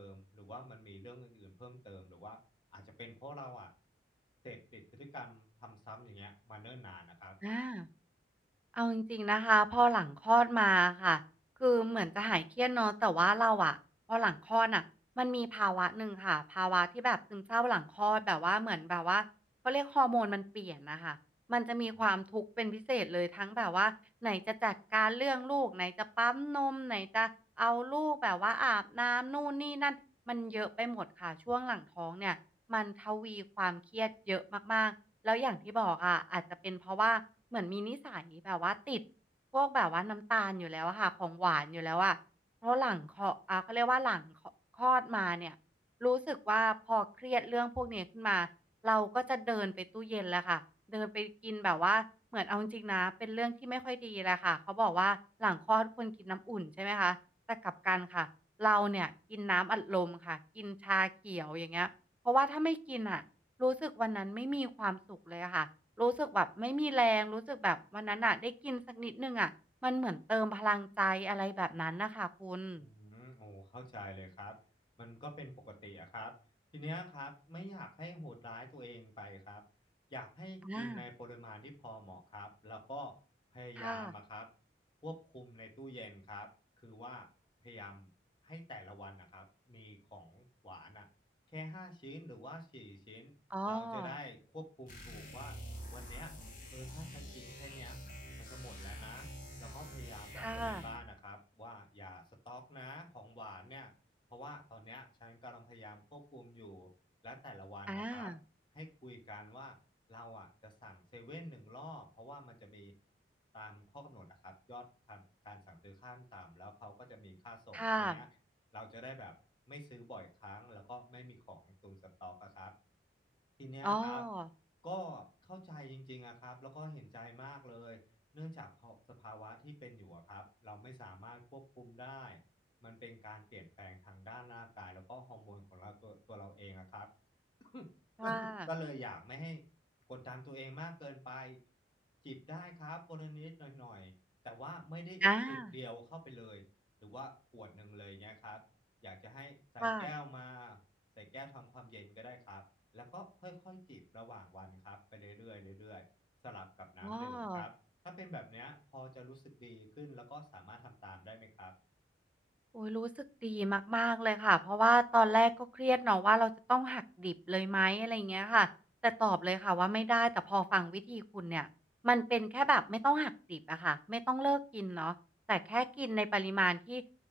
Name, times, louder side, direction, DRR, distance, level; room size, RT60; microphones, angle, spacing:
voice 1, 0.0-2.4 2.7-3.7 4.4-7.3 72.8-74.6 75.0-76.4 76.7-79.6 80.1-83.2 83.5-84.5 85.0-87.3 87.6-88.1 88.4-91.1 91.5-93.3 93.7-95.6 95.9-96.3 96.7-98.0 98.4-99.3 99.6-103.9 104.3-106.9 107.2-108.3 108.7-109.8 110.1-112.9 113.5-118.3 118.7-119.4 119.7-122.7 123.6-124.3 124.8-128.0 128.3-132.4 132.8-137.1 137.6-137.9 138.2-139.6 140.1-141.6 142.2-144.1 144.4-146.6 147.0-148.6 149.0-150.8 151.2-152.7 152.9-156.0 156.4-157.8 158.0-161.7, left 1 dB, 25° left, 3 dB, 1.4 m, -49 dB
voice 2, 7.4-7.9 8.8-11.2 11.6-13.8 14.1-14.8 15.2-19.2 19.6-21.2 21.5-23.9 24.2-27.3 27.6-29.9 30.3-32.4 32.7-34.9 35.2-37.2 37.5-39.0 39.5-42.2 42.6-44.3 44.8-45.5 46.0-48.5 48.8-50.6 50.9-52.0 52.3-57.2 57.6-58.3 58.6-61.9 62.3-63.2 63.6-65.7 66.0-69.5 69.8-72.9 80.7-81.0 83.8-84.1 93.5-94.1 100.4-100.8 107.9-108.4 117.7-118.2 123.8-124.4 138.2-138.5 145.2-145.7 149.8-150.1 157.0-157.6 162.7-163.1 163.4-168.7 169.0-171.7 172.0-175.1 175.5-177.0, right 1 dB, 5° right, 10 dB, 0.4 m, -32 dB
sound 1, 94.9-101.1, equal, 45° left, 1.8 m, -47 dB
5.3 x 3.7 x 5.8 m, 0.36 s
head